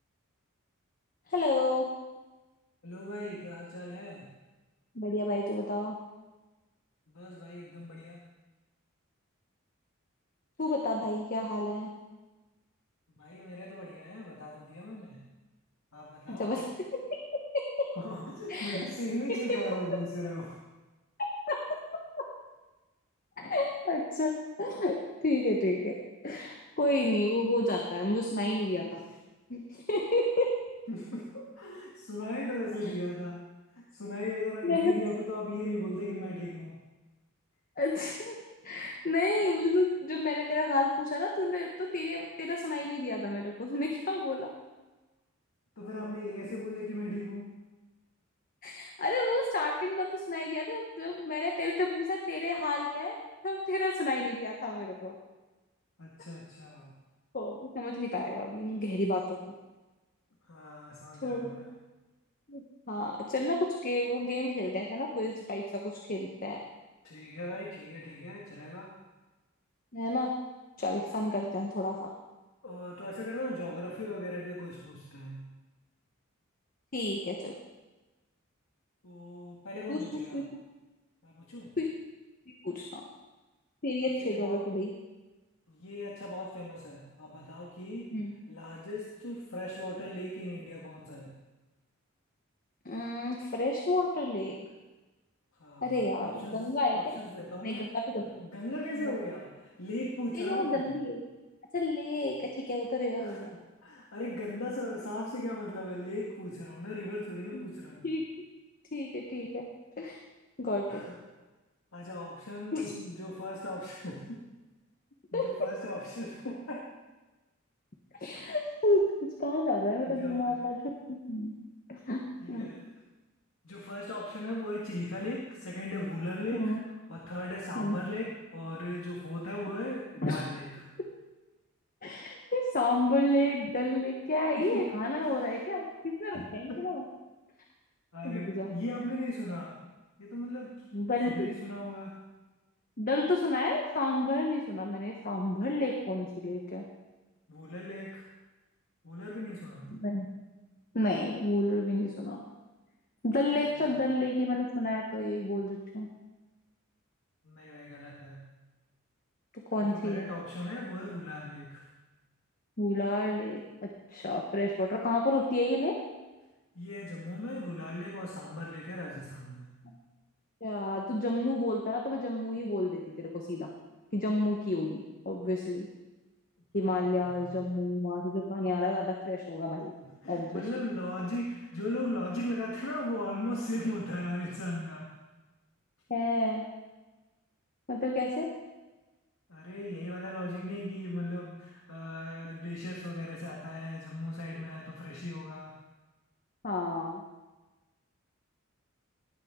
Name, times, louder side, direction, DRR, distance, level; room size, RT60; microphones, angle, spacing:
voice 1, 1.3-1.9 4.9-5.9 10.6-11.9 16.3-16.7 17.8-17.9 18.5-18.8 21.5-21.6 23.4-26.0 26.2-29.0 29.5-30.5 34.6-34.9 37.8-38.4 38.6-44.5 48.6-53.2 53.4-55.1 57.3-59.4 61.2-61.6 62.5-62.6 62.9-66.6 69.9-70.3 70.8-72.1 76.9-77.5 79.9-80.0 80.3-80.4 81.8-81.9 82.6-83.0 83.8-84.9 88.1-88.3 92.8-94.5 95.8-97.2 97.6-98.3 99.0-99.1 100.3-101.2 101.7-103.5 107.5-107.7 108.0-108.2 108.9-109.7 110.0-110.2 110.6-111.0 112.7-112.9 115.3-115.7 118.2-120.8 121.1-121.6 121.9-122.7 126.5-126.8 127.7-128.0 130.2-130.4 132.0-137.0 138.2-138.7 140.9-141.3 143.0-146.8 149.9-150.3 150.9-152.4 153.2-156.1 159.7-160.3 162.8-166.0 169.8-169.9 170.6-173.7 174.1-175.9 176.7-179.9 180.3-180.7 186.1-186.6 187.9-188.5 196.6-197.2, left 2 dB, 45° left, 1 dB, 1.2 m, -30 dB
voice 2, 2.8-4.3 7.1-8.2 13.1-15.2 15.9-16.6 18.0-20.6 30.9-33.5 33.7-36.8 45.8-47.5 56.0-56.9 60.5-61.7 67.0-68.9 72.6-75.4 79.0-80.5 81.2-81.7 84.2-84.6 85.7-88.1 88.5-91.3 95.6-96.6 96.9-97.9 98.2-100.9 103.2-108.1 110.9-111.2 111.9-114.4 115.3-116.9 120.0-120.7 122.4-122.8 123.6-126.7 127.1-130.9 134.6-135.6 136.3-136.8 138.1-139.8 140.2-140.9 141.2-142.2 147.5-148.3 149.0-150.0 154.1-154.2 157.4-158.5 159.8-161.8 166.8-169.7 176.8-177.6 180.0-185.1 189.5-195.8, left 1 dB, 80° left, -3 dB, 1.8 m, -38 dB
19.0 x 9.4 x 3.8 m, 1.1 s
head